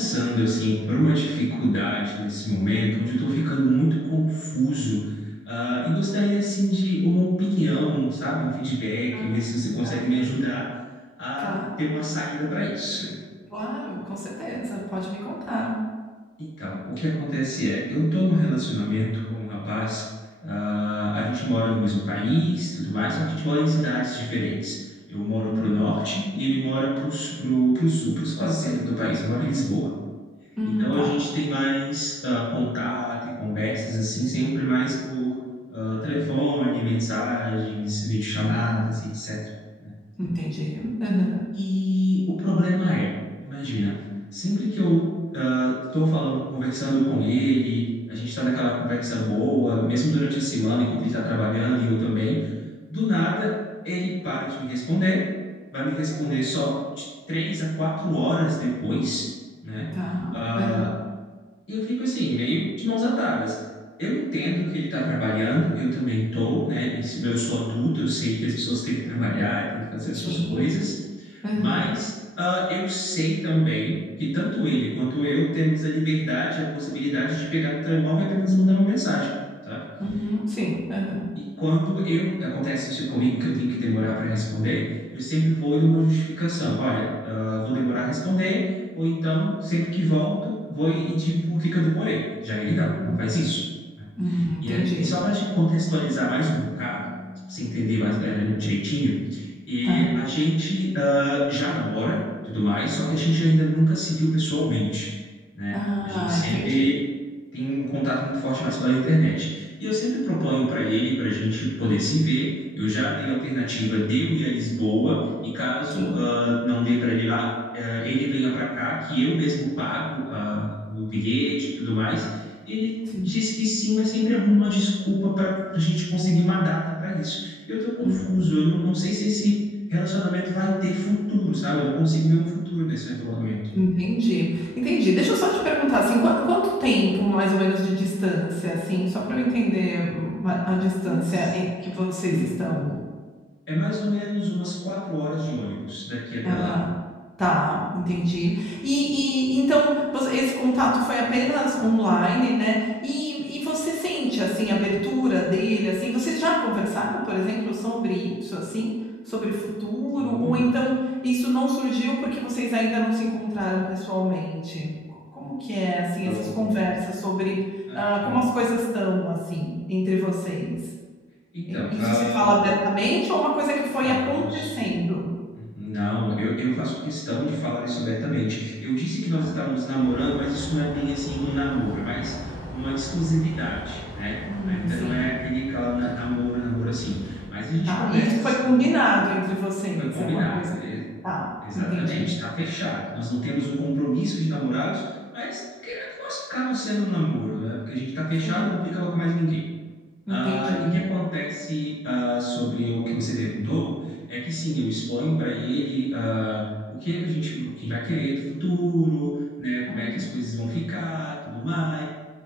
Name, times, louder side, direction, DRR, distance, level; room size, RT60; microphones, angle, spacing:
voice 1, 0.0-5.2 5.4-10.7 11.2-13.2 16.4-20.1 20.4-29.9 30.6-35.3 35.7-39.4 39.8-39.9 41.5-43.1 43.4-44.0 44.3-52.5 52.9-53.5 53.8-55.2 55.7-59.3 59.6-59.9 60.3-60.9 61.7-63.6 64.0-79.3 79.7-79.8 81.6-93.6 94.0-94.1 94.6-97.1 97.5-105.2 105.5-105.8 106.0-107.0 107.5-122.9 123.2-129.6 129.9-133.6 141.0-141.5 142.3-142.6 143.7-146.7 160.1-160.6 166.2-166.5 167.9-168.4 171.5-172.5 174.0-174.7 175.5-188.9 190.0-191.0 191.6-199.6 200.3-206.6 206.9-209.3 209.6-212.0, equal, 65° left, -8 dB, 1.3 m, -25 dB
voice 2, 13.5-15.8 25.4-25.7 30.6-31.1 40.2-41.4 56.1-56.3 59.9-60.9 70.2-70.6 71.4-71.9 80.0-81.2 93.0-93.2 94.2-95.1 99.8-100.1 105.7-106.8 115.9-116.2 123.1-123.3 128.0-128.4 133.7-143.0 146.4-146.9 147.4-158.9 159.2-165.0 165.4-167.6 167.9-170.8 171.7-175.3 179.4-179.6 184.5-185.2 187.9-190.7 191.2-191.5 191.7-192.3 198.4-198.7 200.3-201.0 209.9-210.3, equal, ahead, -9 dB, 0.5 m, -24 dB
Bass guitar, 95.2-101.4, left 1 dB, 45° right, 0.8 m, -40 dB
sound 1, 180.0-187.5, left 1 dB, 90° left, 0.8 m, -37 dB
3.4 x 3.0 x 2.3 m, 1.4 s
head